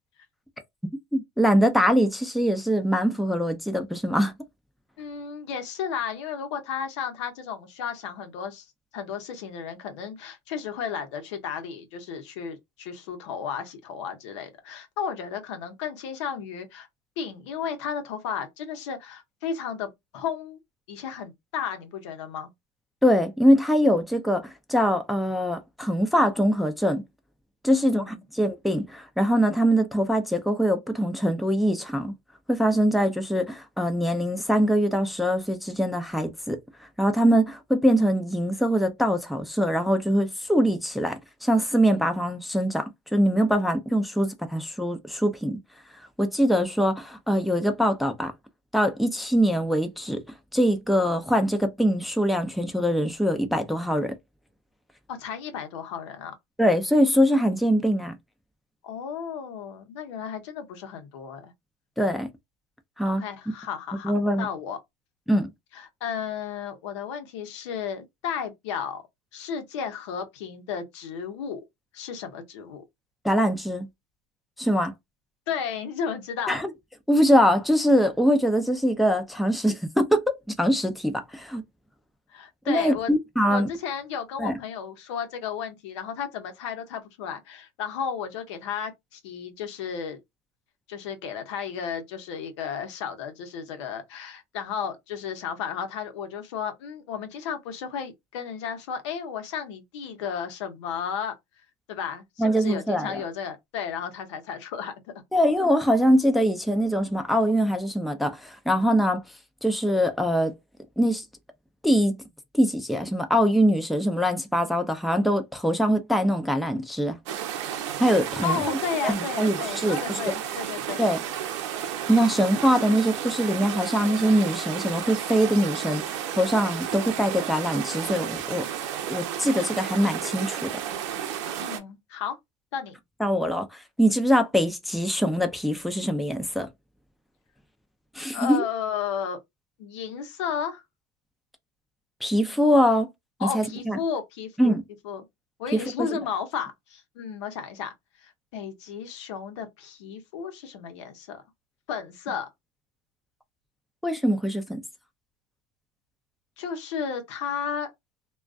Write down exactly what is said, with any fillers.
懒得打理，其实也是蛮符合逻辑的，不是吗？嗯，也是啦，因为如果他像他这种需要想很多事很多事情的人，可能确实会懒得去打理，就是去去梳头啊、洗头啊之类的。那我觉得可能更倾向于病，因为他的头发真的是非常的蓬，一下很大，你不觉得吗？对，因为它有这个叫呃蓬发综合症，这是一种罕见病。然后呢，他们的头发结构会有不同程度异常，会发生在就是呃年龄三个月到十二岁之间的孩子，然后他们会变成银色或者稻草色，然后就会竖立起来，向四面八方生长，就你没有办法用梳子把它梳梳平。我记得说，呃，有一个报道吧，到一七年为止。这个患这个病数量，全球的人数有一百多号人。哦，才一百多号人啊！对，所以说是罕见病啊。哦，那原来还真的不是很多哎。对，好，OK，好好好，你问问，到我。嗯，嗯，我的问题是代表世界和平的植物是什么植物？橄榄枝是吗？对，你怎么知道？我不知道，就是我会觉得这是一个常识常识题吧，因为对，我，经常我之前有跟我对朋友说这个问题，然后他怎么猜都猜不出来，然后我就给他提，就是就是给了他一个就是一个小的，就是这个，然后就是想法，然后他我就说，嗯，我们经常不是会跟人家说，哎，我向你递个什么，对吧？是不那就是猜出是有经来了。常有这个？对，然后他才猜出来的。对，因为我好像记得以前那种什么奥运还是什么的，然后呢，就是呃，那是第第几届啊什么奥运女神什么乱七八糟的，好像都头上会戴那种橄榄枝，还有童话哦，对呀，对对对，还有是就是对对对对。对，你像神话的那些故事里面，好像那些女神什么会飞的女神头上都会戴个橄榄枝，所以我我我记得这个还蛮清楚的。嗯，好，到你。到我喽，你知不知道北极熊的皮肤是什么颜色？呃，银色。皮肤哦，你哦，猜猜看。皮肤，皮肤，嗯，皮肤，我以皮为说是肤会是毛发。嗯，我想一下，北极熊的皮肤是什么颜色？粉色，为什么会是粉色？就是它，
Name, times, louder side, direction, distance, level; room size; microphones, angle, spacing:
voice 1, 1.1-4.3 23.0-27.0 27.6-32.1 32.5-36.6 37.0-45.6 46.2-48.3 48.7-50.2 50.5-54.1 56.6-58.1 62.0-62.3 63.0-63.2 64.0-64.5 65.3-65.5 73.2-73.9 74.6-74.9 76.5-76.7 77.1-81.6 82.7-83.7 84.4-84.5 102.4-103.2 105.3-109.2 109.6-110.5 111.0-111.2 111.8-112.2 112.5-117.2 118.0-118.6 119.0-120.2 121.0-121.2 122.1-128.7 129.1-130.7 133.2-136.7 138.2-138.6 142.2-143.1 143.4-144.0 144.6-144.8 146.0-146.2 154.0-154.8, equal, ahead, 0.4 m, -23 dB
voice 2, 5.0-8.6 8.9-16.9 17.2-20.6 20.9-22.5 27.7-28.2 55.1-56.3 58.8-61.5 63.2-64.8 65.3-65.5 65.7-69.0 69.3-71.6 71.9-72.8 75.5-76.6 82.3-83.1 83.5-90.2 90.9-101.3 101.9-104.9 118.4-121.0 131.6-132.4 132.7-132.9 138.3-139.4 139.8-140.8 143.4-144.7 145.0-145.2 145.6-147.9 148.2-151.4 151.9-152.5 156.6-157.9, left 7 dB, 85° left, 0.7 m, -33 dB
sound 1, 117.3-131.8, right 9 dB, 80° right, 0.6 m, -32 dB
2.4 x 2.2 x 2.3 m
supercardioid pair, 115°, 15 cm